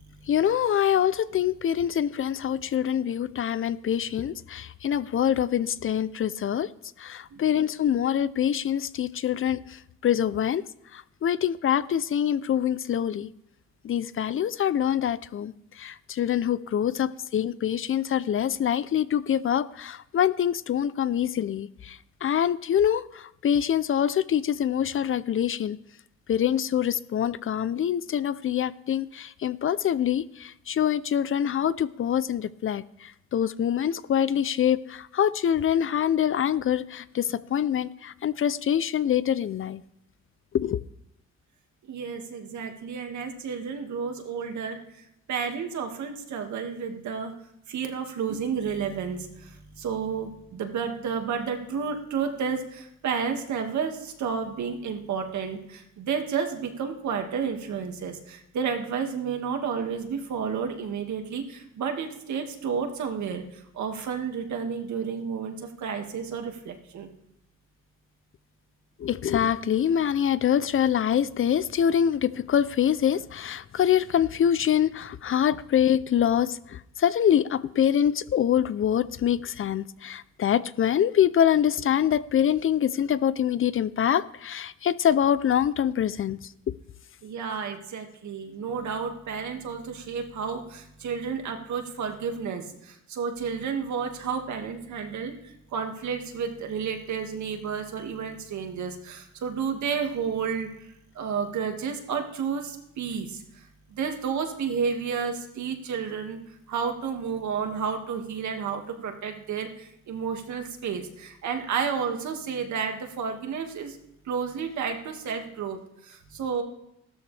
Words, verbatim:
You know, I also think parents influence how children view time and patience in a world of instant results. Parents who model patience teach children perseverance, waiting, practicing, improving slowly. These values are learned at home. Children who grows up seeing patience are less likely to give up when things don't come easily. And you know, patience also teaches emotional regulation. Parents who respond calmly instead of reacting impulsively show children how to pause and reflect. Those moments quietly shape how children handle anger, disappointment, and frustration later in life. Yes, exactly. And as children grows older, parents often struggle with the fear of losing relevance. So the but the but the true truth is parents never stop being important. They just become quieter influences. Their advice may not always be followed immediately, but it stays stored somewhere, often returning during moments of crisis or reflection. Exactly, many adults realize this during difficult phases, career confusion, heartbreak, loss. Suddenly, a parent's old words make sense. That's when people understand that parenting isn't about immediate impact, it's about long term presence. Yeah, exactly. No doubt, parents also shape how children approach forgiveness. So, children watch how parents handle conflicts with relatives, neighbors, or even strangers. So, do they hold uh, grudges or choose peace? This, those behaviors teach children how to move on, how to heal, and how to protect their emotional space. And I also say that the forgiveness is closely tied to self growth. So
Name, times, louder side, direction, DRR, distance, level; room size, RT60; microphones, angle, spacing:
voice 1, 0.3-6.7 7.0-10.6 10.9-13.3 13.8-25.8 26.3-39.8 40.5-40.8 69.0-86.4, left 9 dB, 45° left, 17 dB, 0.5 m, -25 dB
voice 2, 41.8-47.3 47.7-67.1 87.2-114.0 114.2-116.6, right 6 dB, 70° right, 4 dB, 2.0 m, -31 dB
14.5 x 13.0 x 3.4 m, 0.79 s
cardioid pair, 90°, 30 cm